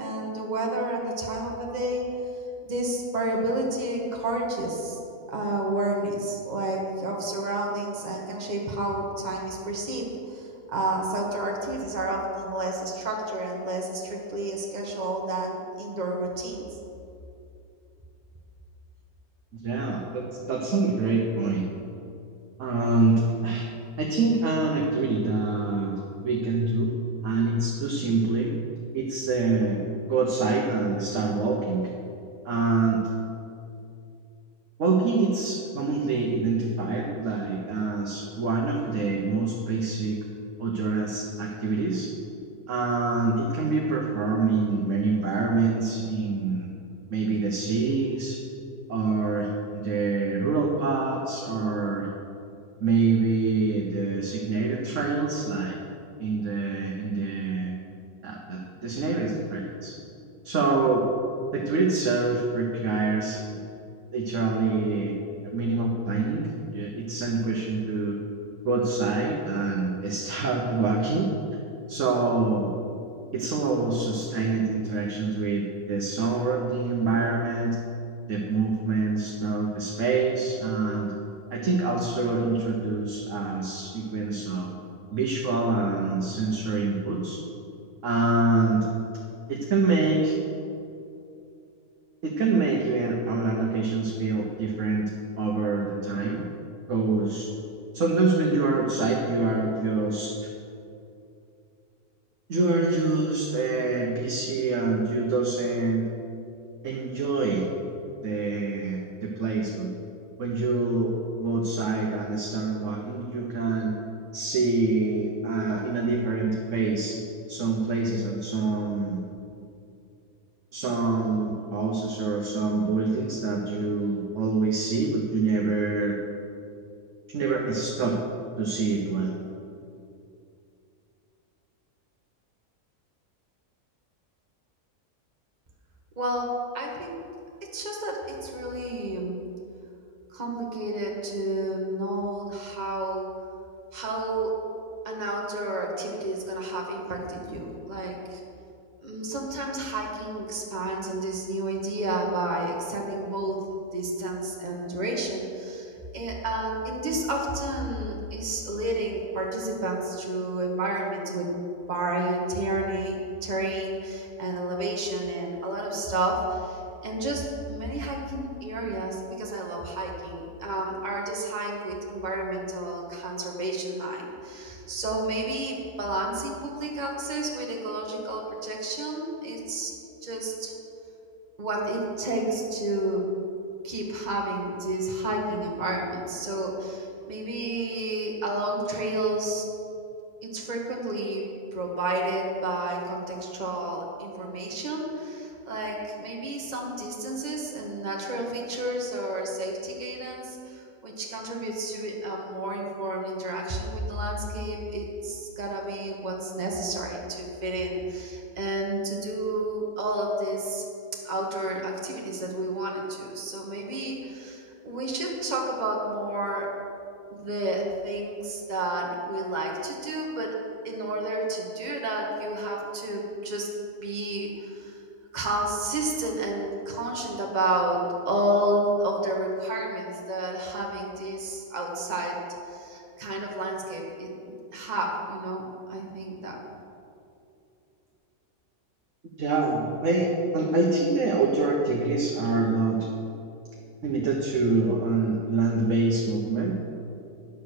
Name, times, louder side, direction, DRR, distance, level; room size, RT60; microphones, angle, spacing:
voice 1, 0.0-2.0 2.6-5.0 5.3-16.7 20.4-20.5 136.2-136.5 136.7-137.2 137.7-139.4 140.3-143.3 143.9-144.5 145.0-148.4 149.0-153.6 153.9-161.5 161.9-163.2 163.4-179.9 180.2-180.7 181.6-183.2 183.8-189.7 190.4-191.4 191.7-210.8 211.2-216.8 217.3-220.5 220.8-223.7 224.0-225.0 225.3-232.4 232.7-236.6, right 1 dB, 30° right, -1 dB, 1.4 m, -30 dB
voice 2, 19.5-21.6 22.6-23.7 24.0-26.9 27.2-28.5 28.9-29.8 30.1-31.8 32.4-33.0 34.8-40.2 40.6-42.1 42.7-46.7 47.1-48.4 48.9-52.1 52.8-55.8 56.2-57.7 58.2-59.9 60.4-61.0 61.5-63.4 64.1-65.1 65.4-68.1 68.6-71.3 71.9-72.7 73.3-77.8 78.3-81.1 81.5-84.7 85.1-87.4 88.0-88.9 89.5-90.4 92.2-95.1 95.4-96.4 96.9-97.5 97.9-100.5 102.5-106.1 106.8-107.7 108.2-109.9 110.4-111.1 111.4-113.9 114.3-117.2 117.5-119.2 120.7-126.2 127.3-128.2 128.6-129.3 239.4-243.1 244.0-246.7, right 3 dB, 55° right, -1 dB, 1.3 m, -26 dB
10.5 x 6.8 x 6.5 m, 2.6 s
omnidirectional pair, 1.6 m